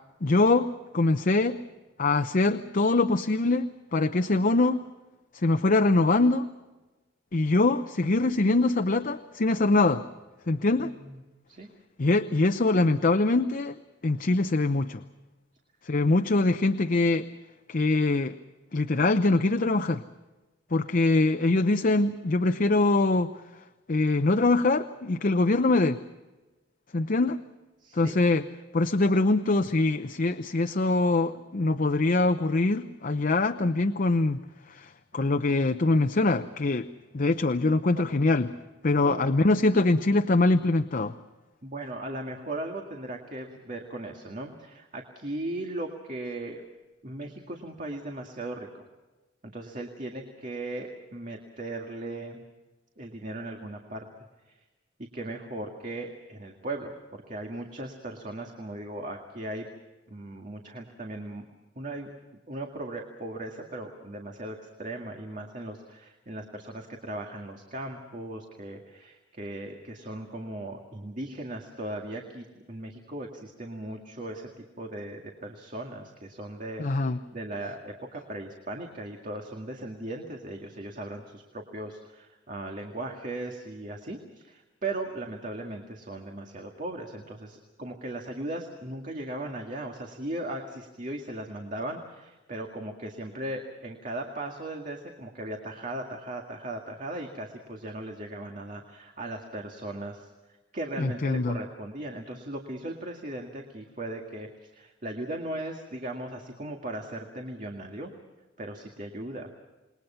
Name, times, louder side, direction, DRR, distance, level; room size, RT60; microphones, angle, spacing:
voice 1, 0.2-1.6 2.0-4.8 5.4-6.5 7.3-10.0 10.5-10.9 12.0-13.8 14.0-15.0 15.8-17.3 17.7-18.4 18.7-20.0 20.7-23.3 23.9-26.0 26.9-27.4 27.9-28.4 28.7-34.4 34.7-36.9 37.1-38.5 38.8-41.1 76.8-77.2 101.0-101.6, left 2 dB, 45° left, 8 dB, 0.7 m, -23 dB
voice 2, 10.8-11.2 11.5-11.7 27.8-28.2 35.1-35.3 37.9-38.0 39.0-39.3 41.6-46.6 47.0-48.9 49.4-52.4 53.0-54.1 54.5-54.6 55.1-59.7 60.1-61.5 61.8-62.1 62.5-108.1 108.6-109.5, right 1 dB, 45° right, 2 dB, 2.1 m, -38 dB
27.5 x 21.5 x 5.7 m, 1.1 s
head